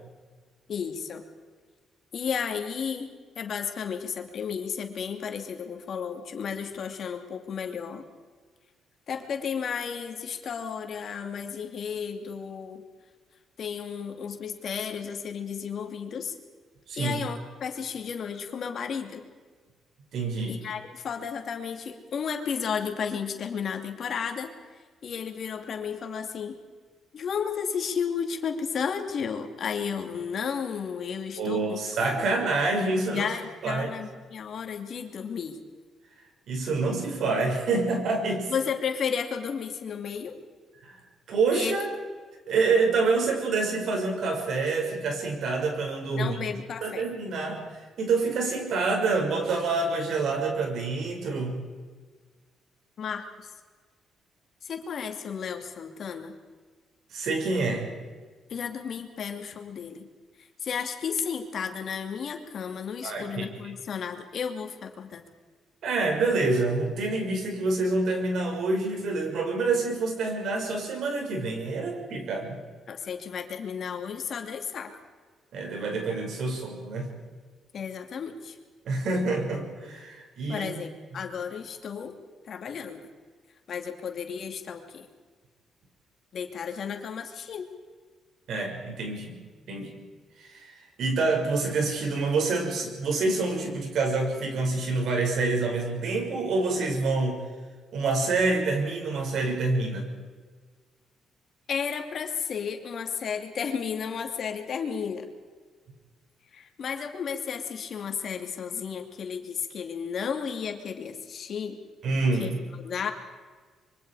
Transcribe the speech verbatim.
Isso. E aí, é basicamente essa premissa, é bem parecido com Fallout, mas eu estou achando um pouco melhor. Até porque tem mais história, mais enredo, tem um, uns mistérios a serem desenvolvidos. E aí Sim, ontem eu fui assistir de noite com meu marido. E entendi. aí falta exatamente um episódio pra gente terminar a temporada. E ele virou pra mim e falou assim: vamos assistir o último episódio? Aí eu, não, eu estou Pô, com sono. sacanagem, isso não Já se está na faz. minha hora de dormir. Isso não se faz. Você preferia que eu dormisse no meio? E Poxa, ele eh, talvez você pudesse fazer um café, ficar sentada para não não dormir, bebe para café. terminar. Então fica sentada, bota uma água gelada para dentro. Marcos, você conhece o Léo Santana? Sei quem é. Eu já dormi em pé no show dele. Você acha que sentada na minha cama, no escuro e no Ai. ar-condicionado, eu vou ficar acordada? É, beleza. Tendo em vista que vocês vão terminar hoje, beleza. O problema era se fosse terminar só semana que vem. Aí era complicado. Se a gente vai terminar hoje, só Deus sabe. É, vai depender do seu sono, né? Exatamente. Por E exemplo, agora eu estou trabalhando. Mas eu poderia estar o quê? Deitada já na cama assistindo. é, entendi, entendi. E tá, você tem assistido uma. Você, vocês são do tipo de casal que ficam assistindo várias séries ao mesmo tempo? Ou vocês vão uma série, termina, uma série termina? Era pra ser uma série termina, uma série termina. Mas eu comecei a assistir uma série sozinha que ele disse que ele não ia querer assistir, que é Hum, Ozark.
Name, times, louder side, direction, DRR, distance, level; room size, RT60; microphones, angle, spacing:
voice 1, 0.7-1.2 2.1-8.0 9.1-12.8 13.6-16.4 17.0-19.2 20.5-24.5 25.0-26.6 27.1-31.8 32.2-32.3 33.0-35.6 38.5-40.4 41.5-41.8 46.2-47.1 53.0-53.5 54.6-56.4 58.5-60.1 60.4-65.2 72.9-74.9 77.7-78.6 80.5-82.2 82.5-83.1 83.7-85.1 86.3-87.7 101.7-105.3 106.5-111.8 112.4-112.5 112.8-113.1, left 7 dB, 55° left, 5 dB, 2.7 m, -33 dB
voice 2, 16.9-17.2 20.1-20.6 31.4-33.3 33.6-33.9 36.5-38.5 40.8-41.0 41.3-41.9 42.5-46.4 46.8-51.6 57.1-57.9 63.0-63.5 65.8-72.6 75.5-77.1 78.8-80.7 88.5-89.4 89.7-90.0 90.4-90.7 91.0-97.4 97.9-100.1 112.0-112.6, right 3 dB, 70° right, 2 dB, 6.2 m, -27 dB
25.5 x 23.5 x 5.0 m, 1.5 s
cardioid pair, 100°, 0 cm